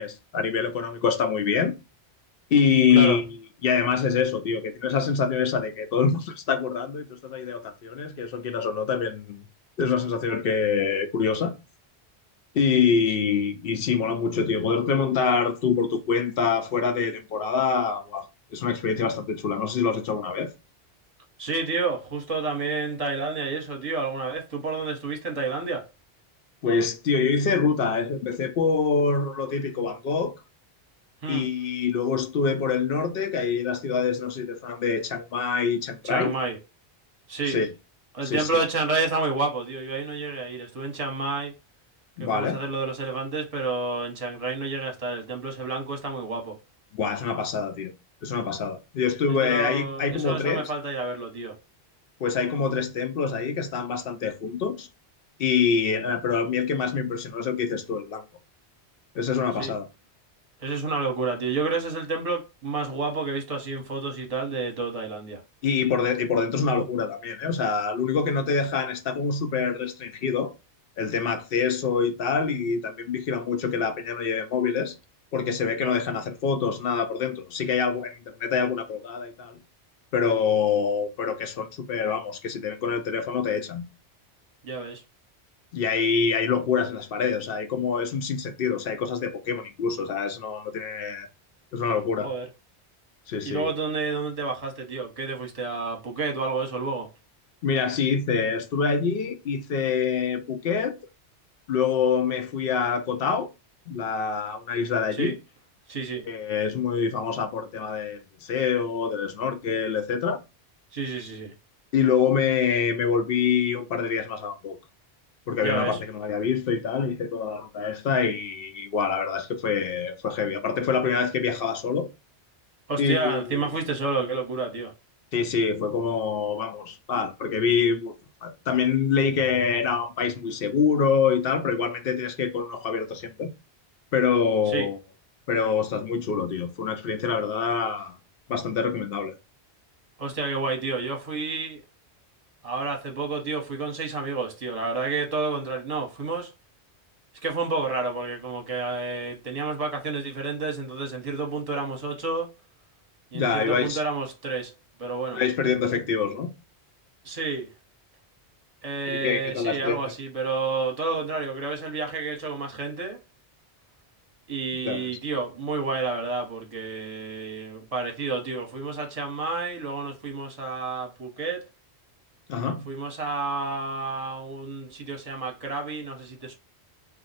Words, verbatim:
a nivel económico está muy bien. Y, claro. y además es eso, tío, que tienes la sensación esa de que todo el mundo está currando y tú estás ahí de vacaciones, que eso quieras o no también es una sensación que curiosa. Y, y sí, mola mucho, tío. Poderte montar tú por tu cuenta fuera de temporada, wow, es una experiencia bastante chula. No sé si lo has hecho alguna vez. Sí, tío, justo también en Tailandia y eso, tío, alguna vez. ¿Tú por dónde estuviste en Tailandia? Pues, tío, yo hice ruta, ¿eh? Empecé por lo típico Bangkok hmm. y luego estuve por el norte, que hay las ciudades, no sé si te suenan, de Chiang Mai y Chiang Rai. Chiang Mai, sí. sí. El sí, templo sí. de Chiang Rai está muy guapo, tío. Yo ahí no llegué a ir. Estuve en Chiang Mai, que vale. puedes hacer lo de los elefantes, pero en Chiang Rai no llegué a estar. El templo ese blanco está muy guapo. Buah, es una pasada, tío. Es una pasada. Yo estuve pero, ahí, hay como eso, tres. Eso me falta ir a verlo, tío. Pues hay como tres templos ahí que están bastante juntos. Y, pero a mí el que más me impresionó es el que dices tú, el blanco. Esa es una sí. pasada. Eso es una locura, tío. Yo creo que ese es el templo más guapo que he visto así en fotos y tal de toda Tailandia. Y por, de, y por dentro es una locura también, ¿eh? O sea, lo único que no te dejan está como súper restringido, el tema acceso y tal, y también vigilan mucho que la peña no lleve móviles, porque se ve que no dejan hacer fotos, nada por dentro. Sí que hay algo, en internet hay alguna colgada y tal, pero, pero que son súper, vamos, que si te ven con el teléfono te echan. Ya ves. Y hay, hay locuras en las paredes, o sea, hay como, es un sinsentido, o sea, hay cosas de Pokémon incluso, o sea, eso no, no tiene, es una locura. Joder. Sí, ¿Y sí. luego ¿dónde, dónde te bajaste, tío? ¿Qué te fuiste a Phuket o algo de eso luego? Mira, sí, hice, estuve allí, hice Phuket, luego me fui a Koh Tao, la, una isla de allí, sí, sí, sí. que es muy famosa por el tema del buceo, del snorkel, etcétera. Sí, sí, sí, sí. Y luego me, me volví un par de días más a Bangkok. Porque había ya una ves. parte que no había visto y tal, hice toda la ruta esta y igual, la verdad es que fue, fue heavy. Aparte fue la primera vez que viajaba solo. Hostia, y, encima fuiste solo, qué locura, tío. Sí, sí, fue como, vamos, ah, porque vi, también leí que era un país muy seguro y tal, pero igualmente tienes que ir con un ojo abierto siempre. Pero, sí. pero estás muy chulo, tío. Fue una experiencia, la verdad, bastante recomendable. Hostia, qué guay, tío. Yo fui... Ahora, hace poco, tío, fui con seis amigos, tío. La verdad que todo lo contrario. No, fuimos... Es que fue un poco raro, porque como que eh, teníamos vacaciones diferentes, entonces en cierto punto éramos ocho y en ya, cierto ibais, punto éramos tres. Pero bueno. Vais perdiendo efectivos, ¿no? Sí. Eh, ¿Qué, qué sí, algo así, pero todo lo contrario. Creo que es el viaje que he hecho con más gente. Y, claro. tío, muy guay, la verdad, porque... Parecido, tío. Fuimos a Chiang Mai, luego nos fuimos a Phuket. Ajá. Fuimos a un sitio que se llama Krabi, no sé si te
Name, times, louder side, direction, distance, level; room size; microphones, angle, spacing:
voice 1, 0.0-1.8 2.5-3.3 3.6-9.4 9.8-11.6 12.5-20.5 26.6-30.3 31.3-36.3 37.5-37.7 38.2-38.6 42.2-42.6 46.9-47.9 48.2-50.7 52.2-54.9 55.4-58.2 59.1-59.9 65.6-70.5 71.0-75.0 75.3-79.6 80.1-83.9 85.7-91.3 91.7-92.3 93.3-93.7 97.6-101.0 101.7-103.5 103.9-105.3 106.3-110.4 111.9-114.8 115.5-122.1 123.0-123.6 125.3-128.1 128.4-133.5 134.1-135.0 135.5-138.2 138.5-139.3 153.3-154.0 155.3-156.5 159.1-160.1 164.8-165.1 172.5-172.9, left 6 dB, 65° left, 0.7 m, -25 dB
voice 2, 21.4-25.9 31.2-31.5 36.0-36.6 37.3-37.6 38.1-41.5 42.2-46.6 49.3-51.6 59.6-59.7 60.6-65.4 75.8-76.0 84.6-85.0 92.2-92.4 93.4-97.1 105.2-105.3 105.9-106.3 110.9-111.5 115.6-116.0 122.9-124.9 134.7-134.9 140.2-141.8 142.6-146.5 147.4-152.5 153.3-154.7 155.0-155.4 157.2-157.7 158.8-163.2 164.5-171.7 172.9-176.5, right 3 dB, 35° right, 0.9 m, -30 dB
2.5 x 2.0 x 3.9 m
omnidirectional pair, 1.1 m